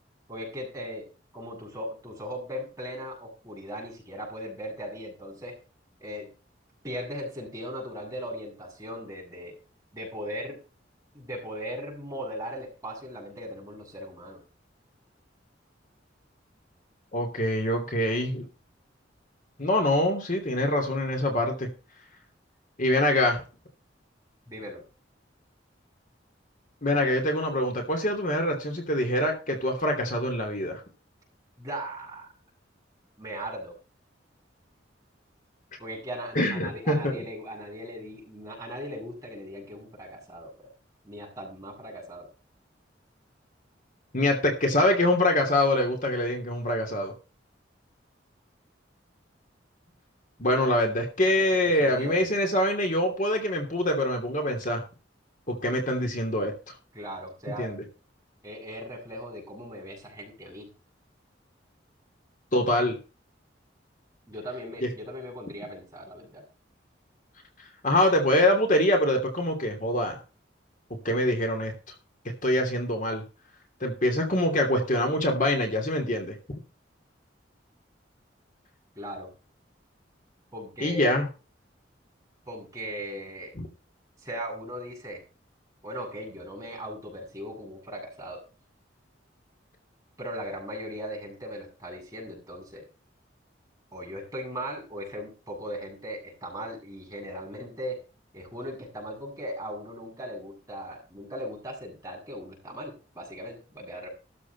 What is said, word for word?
Porque es que eh, como tus, tus ojos ven plena oscuridad, ni siquiera puedes verte a ti, entonces eh, pierdes el sentido natural de la orientación, de, de, de, poder, de poder modelar el espacio en la mente que tenemos los seres humanos. Ok, ok. No, no, sí, tienes razón en esa parte. Y ven acá, Dímelo. ven acá, yo tengo una pregunta. ¿Cuál sería tu primera reacción si te dijera que tú has fracasado en la vida? ¡Da! Me ardo. Porque es que a, na- a nadie, a nadie le, a nadie le di- na- a nadie le gusta que le digan que es un fracasado, pero ni hasta el más fracasado. Ni hasta el que sabe que es un fracasado le gusta que le digan que es un fracasado. Bueno, la verdad es Eso que a mí me dicen esa vaina y yo puede que me empute, pero me ponga a pensar, ¿por qué me están diciendo esto? claro, o sea, ¿Entiendes? es, es el reflejo de cómo me ve esa gente a mí. Total. Yo también Y me, es- yo también me pondría a pensar, la verdad. Ajá, te puede dar putería, pero después como que, joda, ¿por qué me dijeron esto? ¿Qué estoy haciendo mal? Te empiezas como que a cuestionar muchas vainas, ya sí me entiendes. Claro, Y porque, ya, porque, o sea, uno dice, bueno, ok, yo no me autopercibo como un fracasado, pero la gran mayoría de gente me lo está diciendo, entonces, o yo estoy mal o ese poco de gente está mal, y generalmente es uno el que está mal porque a uno nunca le gusta, nunca le gusta aceptar que uno está mal, básicamente, valga la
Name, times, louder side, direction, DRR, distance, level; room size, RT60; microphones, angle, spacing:
voice 1, 0.3-1.1 1.3-5.6 6.0-6.3 6.8-9.6 9.9-10.6 11.1-14.4 24.5-24.8 31.6-32.3 33.2-33.8 35.8-40.7 41.0-42.3 51.4-52.3 56.9-57.7 58.4-60.7 64.3-66.4 78.9-79.3 80.5-81.2 82.5-83.5 84.2-85.2 85.8-88.4 90.2-92.8 93.9-98.0 98.3-104.1, equal, 20° right, -2 dB, 7.7 m, -38 dB
voice 2, 17.1-18.4 19.6-21.7 22.8-23.4 26.8-30.8 36.3-37.2 44.1-47.1 50.4-54.8 55.5-56.5 57.6-57.8 62.5-63.0 64.8-64.9 67.8-70.2 71.0-71.7 72.4-73.2 73.8-76.3 80.8-81.3 83.5-83.7, left 1 dB, 45° left, 3 dB, 3.0 m, -25 dB
13.5 x 8.6 x 4.2 m, 0.33 s
head